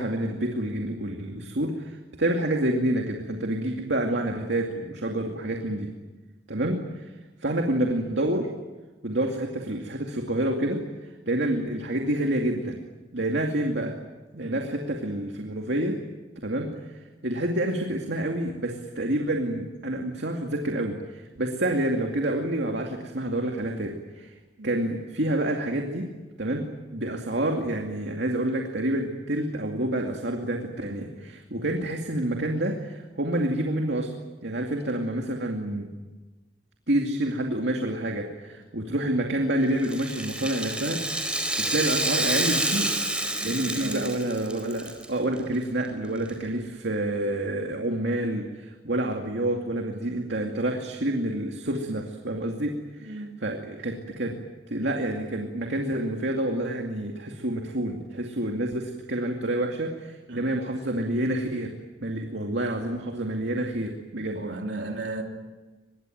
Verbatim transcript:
بين البيت والجن والسور بتعمل حاجات زي جنينه كده، فانت بتجيب بقى انواع نباتات وشجر وحاجات من دي. تمام. فاحنا كنا بندور بندور في حته في في حته في القاهره وكده، لقينا الحاجات دي غاليه جدا. لقيناها فين بقى؟ لقيناها في حته في في المنوفيه. تمام. الحته دي انا مش فاكر اسمها قوي، بس تقريبا انا بصراحه مش متذكر قوي، بس سهل يعني لو كده قول لي وابعت لك اسمها ادور لك عليها تاني. كان فيها بقى الحاجات دي تمام باسعار، يعني انا عايز اقول لك تقريبا تلت او ربع الاسعار بتاعت التانية، وكان تحس ان المكان ده هم اللي بيجيبوا منه اصلا. يعني عارف انت لما مثلا تيجي تشتري من حد قماش ولا حاجه وتروح المكان بقى اللي بيعمل قماش في المصانع نفسها، بتلاقي الاسعار اقل بكتير، لان مفيش بقى ولا ولا اه ولا تكاليف نقل ولا تكاليف آه عمال ولا عربيات ولا بنزين، انت انت رايح تشتري من السورس نفسه. فاهم قصدي؟ فكانت كانت لا يعني كان مكان زي المنوفيه ده والله يعني تحسه مدفون، تحسه الناس بس بتتكلم عليه بطريقه وحشه، انما هي محافظه مليانه خير، ملي... والله العظيم محافظه مليانه خير بجد. انا انا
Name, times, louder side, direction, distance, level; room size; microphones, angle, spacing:
voice 1, 0.0-5.9 6.5-7.1 7.4-8.5 9.0-12.8 13.1-14.0 14.3-16.0 16.4-26.1 26.4-34.1 34.4-35.9 36.9-41.0 41.6-43.0 43.4-61.7 62.0-64.4, right 1 dB, 70° right, 2.4 m, -28 dB
Rattle (instrument), 39.8-45.1 45.4-45.5 46.3-46.4, right 1 dB, 5° right, 4.2 m, -28 dB
voice 2, 43.4-44.1 53.0-53.3 60.3-60.5 64.3-65.2, right 2 dB, 90° right, 3.4 m, -35 dB
24.5 x 22.5 x 9.3 m
head